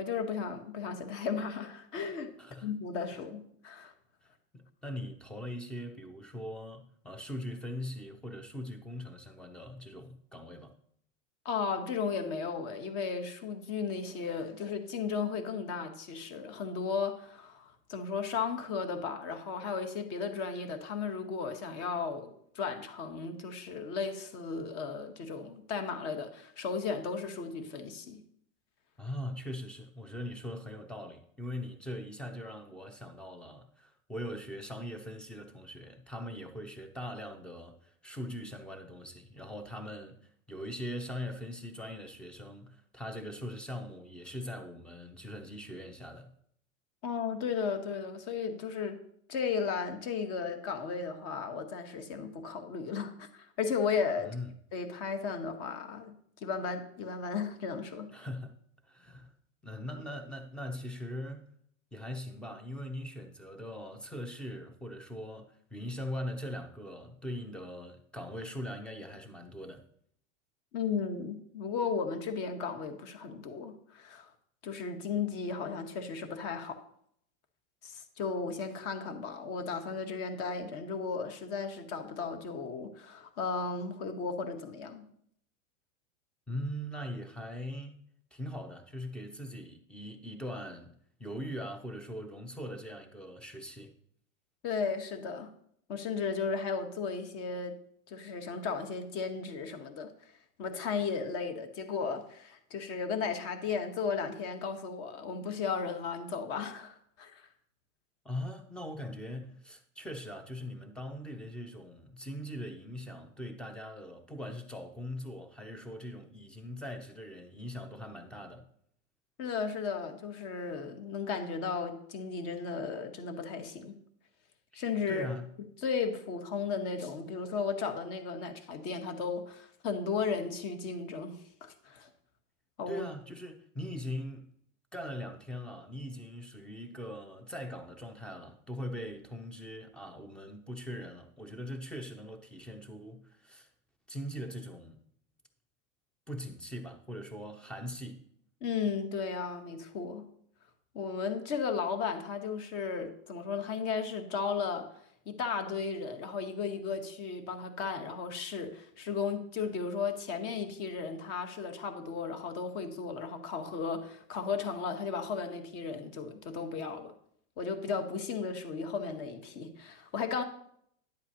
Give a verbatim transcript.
就是不想不想写代码，更读的书。那你投了一些，比如说呃数据分析或者数据工程相关的这种岗位吗？哦，这种也没有诶，因为数据那些就是竞争会更大。其实很多怎么说商科的吧，然后还有一些别的专业的，他们如果想要转成就是类似呃这种代码类的，首选都是数据分析。啊，确实是，我觉得你说的很有道理，因为你这一下就让我想到了，我有学商业分析的同学，他们也会学大量的数据相关的东西，然后他们有一些商业分析专业的学生，他这个硕士项目也是在我们计算机学院下的。哦，对的，对的，所以就是这一栏这个岗位的话，我暂时先不考虑了。而且我也嗯。对 Python 的话一般般，一般般，只能说。那那那那那其实也还行吧，因为你选择的测试或者说语音相关的这两个对应的岗位数量应该也还是蛮多的。嗯，不过我们这边岗位不是很多，就是经济好像确实是不太好，就先看看吧。我打算在这边待一阵，如果实在是找不到就，嗯，回国或者怎么样。嗯，那也还挺好的，就是给自己一一段犹豫啊，或者说容错的这样一个时期。对，是的，我甚至就是还有做一些，就是想找一些兼职什么的，什么餐饮类的，结果就是有个奶茶店做了两天，告诉我我们不需要人了，你走吧。啊，那我感觉确实啊，就是你们当地的这种经济的影响，对大家的不管是找工作，还是说这种已经在职的人，影响都还蛮大的。是的，是的，就是能感觉到经济真的真的不太行，甚至对呀，最普通的那种，比如说我找的那个奶茶店，它都很多人去竞争，好无。对呀，就是你已经干了两天了，你已经属于一个在岗的状态了，都会被通知啊，我们不缺人了。我觉得这确实能够体现出经济的这种不景气吧，或者说寒气。嗯，对啊，没错。我们这个老板他就是怎么说呢？他应该是招了一大堆人，然后一个一个去帮他干，然后试施工。就是比如说前面一批人他试的差不多，然后都会做了，然后考核考核成了，他就把后面那批人就就都不要了。我就比较不幸的属于后面那一批，我还刚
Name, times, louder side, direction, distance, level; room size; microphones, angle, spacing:
voice 1, 0.0-2.3 2.6-3.9 11.4-28.2 47.0-49.0 49.3-54.3 54.7-56.1 56.4-58.1 70.7-74.3 74.6-76.8 77.8-85.0 94.6-95.5 95.9-97.8 98.1-100.1 100.6-107.5 119.4-123.9 124.7-125.3 125.6-132.1 132.8-133.0 148.6-150.3 150.9-154.9 155.3-167.1 167.6-170.4, left 5 dB, 40° left, 1.2 m, -35 dB
voice 2, 2.4-2.7 3.1-3.2 4.2-10.7 29.0-40.2 40.5-46.3 54.2-54.5 58.1-58.6 58.8-59.3 59.6-61.5 61.9-69.8 86.5-88.0 88.3-90.9 91.2-93.9 108.2-118.7 125.1-125.5 132.9-134.5 134.9-143.7 144.1-145.0 146.3-148.3, left 1 dB, 5° left, 0.5 m, -41 dB
10.5 x 7.9 x 2.9 m
supercardioid pair, 140°, 38 cm